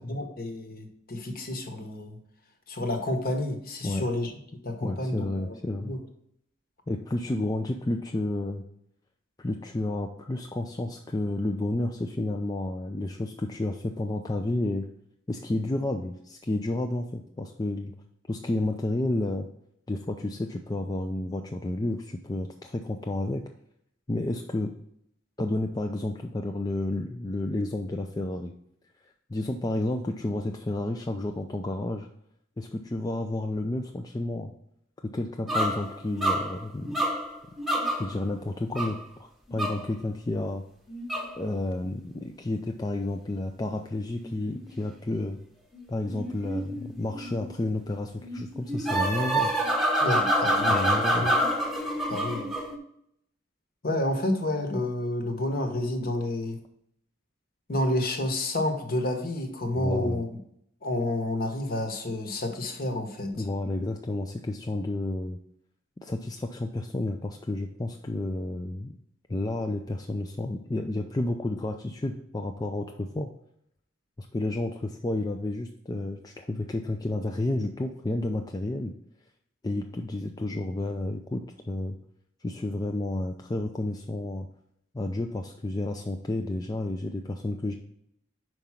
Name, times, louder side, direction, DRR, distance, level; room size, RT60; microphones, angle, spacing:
voice 1, 0.1-2.2 2.7-4.3 4.6-6.0 50.0-50.8 51.2-51.3 52.1-52.5 53.8-56.6 57.7-60.3 60.8-63.4, left 1 dB, 50° left, 5 dB, 1.1 m, -30 dB
voice 2, 4.8-5.9 6.9-8.6 9.4-14.9 15.3-17.9 18.3-19.5 19.9-23.4 24.1-24.7 25.4-28.5 29.3-32.1 32.6-34.5 35.0-37.0 38.0-40.6 41.4-45.4 45.9-49.5 50.7-51.3 59.8-60.2 63.3-65.4 66.0-69.0 69.3-73.3 74.2-78.9 79.6-82.0 82.4-84.5 84.9-87.7, left 2 dB, 20° left, 3 dB, 0.4 m, -31 dB
sound 1, 35.5-38.1 38.7-39.0 39.5-39.8 40.9-41.4 44.2-44.7 45.7-47.5 48.2-52.8, right 1 dB, ahead, 0.9 m, -28 dB
5.3 x 4.7 x 5.7 m, 0.72 s
head